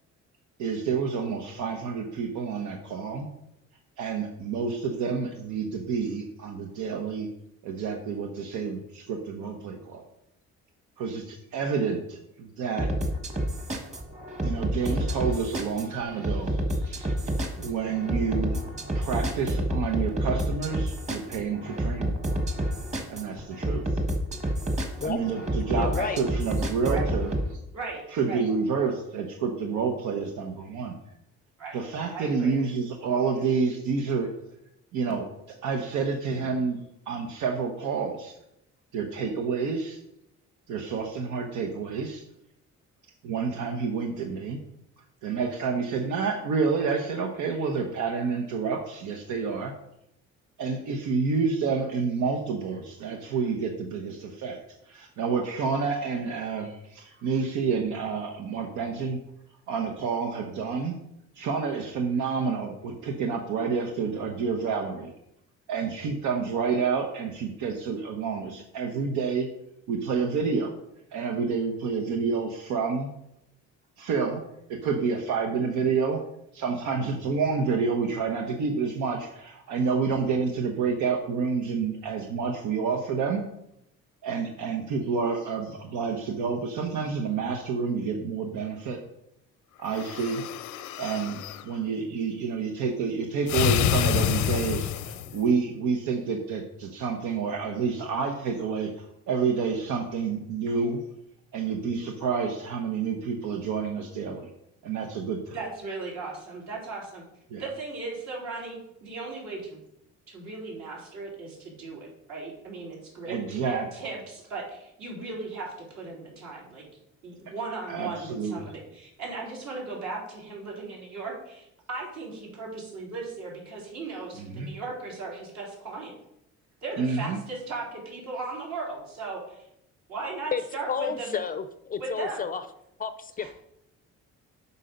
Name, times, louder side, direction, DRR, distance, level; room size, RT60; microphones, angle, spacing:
voice 1, 0.6-3.3 4.0-7.3 7.6-10.0 11.0-12.9 14.4-17.2 17.6-18.6 18.9-22.2 23.1-23.8 25.0-27.4 28.1-31.0 31.7-34.3 34.9-35.3 35.6-36.8 37.1-38.3 38.9-40.0 40.7-42.2 43.2-44.6 45.2-49.7 50.6-54.6 54.9-59.2 59.7-61.0 61.3-65.1 65.7-69.5 69.9-70.7 71.1-73.1 74.0-74.4 74.8-76.2 76.5-83.4 84.2-89.0 89.8-90.4 91.0-101.0 101.5-104.5 104.8-105.6 107.5-107.6 113.3-113.9 117.9-118.6 124.4-124.7 127.0-127.4, right 5 dB, 85° right, 3 dB, 1.0 m, -29 dB
sound 1, 12.8-27.5, right 1 dB, 25° right, 1.4 m, -29 dB
voice 2, 25.8-26.2 130.5-130.6 130.9-132.6 133.0-133.5, left 6 dB, 30° left, 11 dB, 0.5 m, -31 dB
voice 3, 27.7-28.5 31.6-31.8 32.1-32.6 105.5-107.2 107.6-109.8 110.3-116.8 117.2-126.1 126.8-129.6 130.1-131.4 132.0-132.4 133.4-133.5, right 3 dB, 65° right, -3 dB, 3.8 m, -37 dB
sound 2, 89.9-91.6 93.5-95.4, left 10 dB, 85° left, 0.7 m, -27 dB
8.3 x 5.6 x 5.2 m, 0.80 s
cardioid pair, 135°, 29 cm